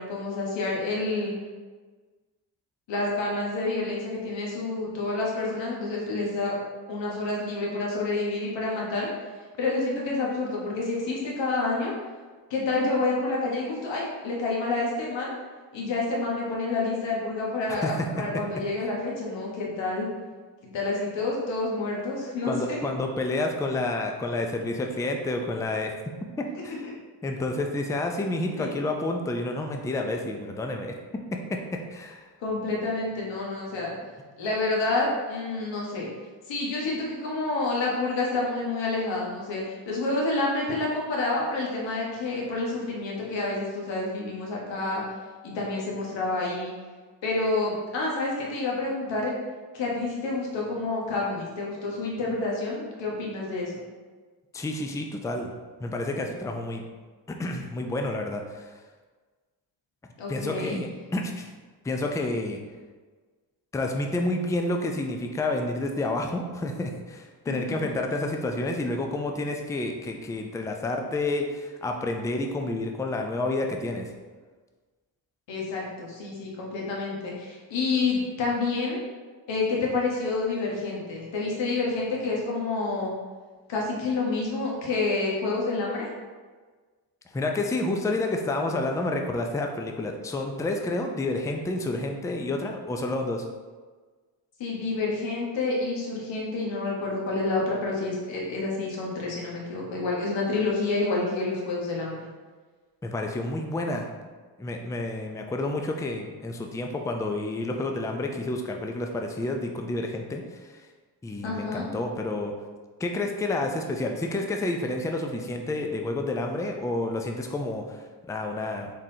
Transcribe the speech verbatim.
como saciar el, las ganas de violencia que tiene su, todas las personas, entonces les da unas horas libre para sobrevivir y para matar. Pero yo siento que es absurdo, porque si existe cada año, ¿qué tal yo vaya por la calle y justo, ay, le caí mal a este man y ya este man me pone en la lista de purga para, para cuando llegue la fecha, ¿no? ¿Qué tal? ¿Qué tal así todos, todos muertos? No Cuando, sé. cuando peleas con la, con la de servicio al cliente o con la de... Entonces dice, ah, sí, mijito, aquí Sí. lo apunto. Y uno, no, mentira, Bessie, perdóneme. Completamente no, no, o sea, la verdad, mm, no sé. Sí, yo siento que como la purga está muy, muy alejada, no sé. Los Juegos del Hambre te la comparaba por el tema de que, por el sufrimiento que a veces, tú sabes, vivimos acá y también se mostraba ahí. Pero, ah, ¿sabes qué te iba a preguntar? Que a ti sí te gustó como Katniss, ¿te gustó su interpretación? ¿Qué opinas de eso? Sí, sí, sí, total. Me parece que hace un trabajo muy, muy bueno, la verdad. Ok, Pienso que, pienso que transmite muy bien lo que significa venir desde abajo, tener que enfrentarte a esas situaciones y luego cómo tienes que, que, que entrelazarte, aprender y convivir con la nueva vida que tienes. exacto, sí, sí, completamente. Y también, eh, ¿qué te pareció Divergente? ¿Te viste Divergente que es como casi que lo mismo que Juegos del Hambre? Mira que sí, justo ahorita que estábamos hablando me recordaste esa película. Son tres, creo, Divergente, Insurgente y otra, o solo son dos. Sí, Divergente, Insurgente y no recuerdo cuál es la otra, pero sí es, es, es así, son tres, si no me equivoco. Igual, es una trilogía igual que los Juegos del Hambre. Me pareció muy buena. Me, me, me acuerdo mucho que en su tiempo, cuando vi Los Juegos del Hambre, quise buscar películas parecidas, di con Divergente y me Ajá. encantó, pero ¿qué crees que la hace especial? ¿Sí crees que se diferencia lo suficiente de, de Juegos del Hambre o lo sientes como nada, una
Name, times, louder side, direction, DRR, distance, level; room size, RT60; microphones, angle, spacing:
voice 1, 0.0-1.3 2.9-9.1 9.6-11.9 12.5-15.3 15.7-20.1 20.6-22.8 28.5-28.7 32.4-33.9 34.4-36.1 36.5-45.0 45.4-46.7 47.2-49.3 49.7-53.8 60.2-60.8 67.5-67.9 75.5-79.0 79.5-83.1 83.7-86.1 94.6-102.3 111.4-111.9, left 3 dB, 65° left, -3 dB, 1.2 m, -28 dB
voice 2, 22.5-25.9 26.4-26.8 27.2-30.9 31.3-32.3 54.5-55.5 55.8-56.8 57.3-58.7 60.3-61.5 61.8-62.6 63.7-74.1 87.3-93.5 103.0-104.1 104.6-110.4 110.7-110.8 111.2-112.5 113.0-118.9, left 2 dB, 5° left, 3 dB, 0.4 m, -29 dB
3.7 x 3.6 x 2.8 m, 1.4 s
supercardioid pair, 55°, 47 cm